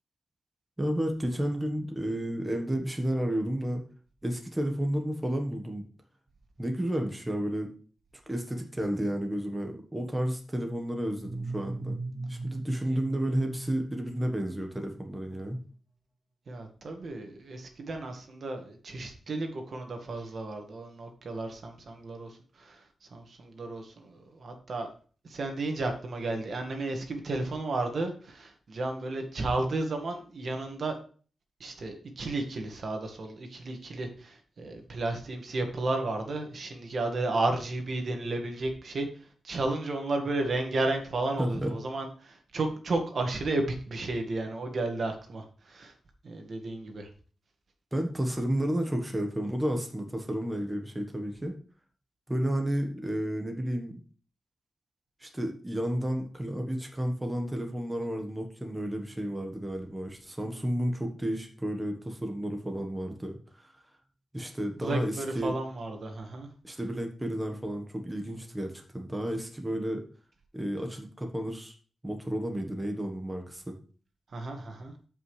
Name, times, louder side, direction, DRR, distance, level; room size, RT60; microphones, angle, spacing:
voice 1, 0.8-3.8 4.2-5.8 6.6-7.7 8.3-12.0 12.3-15.6 41.4-41.7 47.9-51.5 52.3-53.9 55.2-63.7 64.3-65.5 66.6-70.0 70.5-71.8 72.0-73.7, equal, 10° right, 3 dB, 1.4 m, -32 dB
sound 1, 11.1-14.8, right 2 dB, 20° left, 2.9 m, -39 dB
voice 2, 16.5-22.3 22.6-22.8 23.1-24.9 25.3-31.0 31.6-39.1 39.4-45.9 46.2-47.1 64.8-66.5 74.3-74.9, right 2 dB, 55° right, 4 dB, 1.9 m, -33 dB
13.5 x 5.6 x 3.4 m, 0.40 s
wide cardioid pair, 105°, 0 cm